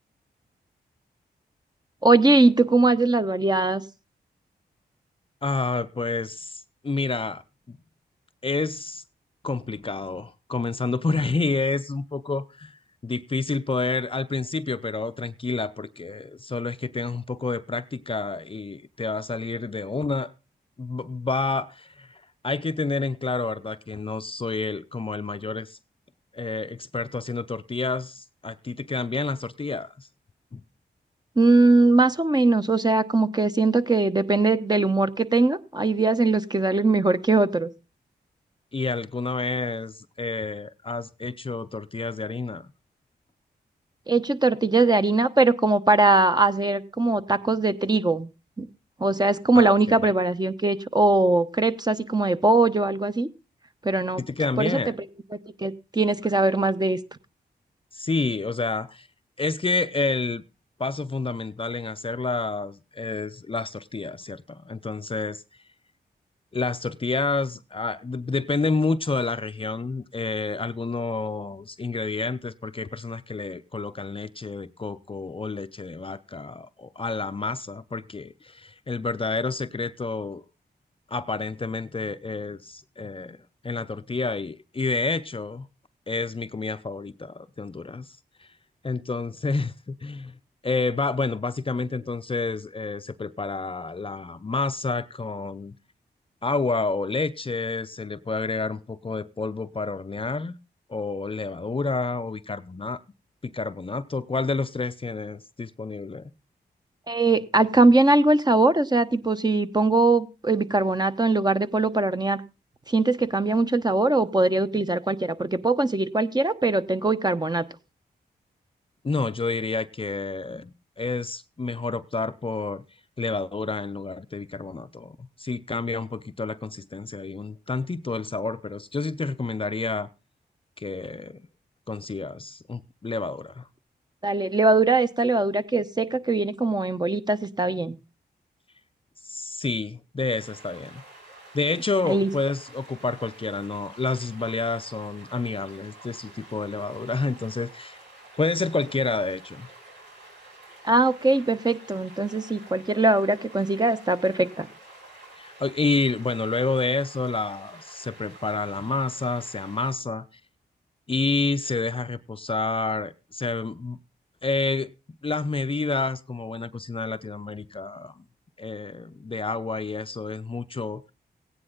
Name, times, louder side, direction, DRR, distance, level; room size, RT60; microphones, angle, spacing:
voice 1, 2.0-3.8 31.4-37.7 44.1-48.3 48.6-48.7 49.0-53.3 53.8-54.2 54.6-54.8 55.6-57.0 107.1-112.4 112.9-117.7 134.2-138.0 142.0-142.3 150.8-154.7, right 2 dB, 25° right, 10 dB, 1.0 m, -21 dB
voice 2, 5.4-7.4 7.7-7.8 8.4-9.0 9.4-20.3 20.8-25.8 26.3-30.1 30.5-30.6 38.7-42.7 49.5-50.1 54.2-54.9 57.9-59.1 59.4-60.4 60.8-65.4 66.5-80.4 81.1-83.4 83.6-85.7 86.1-88.1 88.4-88.5 88.8-90.4 90.6-95.8 96.4-100.6 100.9-103.0 103.4-106.3 119.0-122.8 123.2-130.1 130.8-131.5 131.9-133.7 139.2-141.0 141.5-148.0 148.4-149.7 155.4-160.3 161.1-164.0 164.4-164.9 165.2-168.2 168.6-171.1, left 3 dB, 30° left, 12 dB, 0.6 m, -29 dB
sound 1, 140.4-159.9, right 2 dB, 85° right, 5.8 m, -49 dB
15.5 x 9.8 x 3.9 m, 0.30 s
cardioid pair, 55°, 18 cm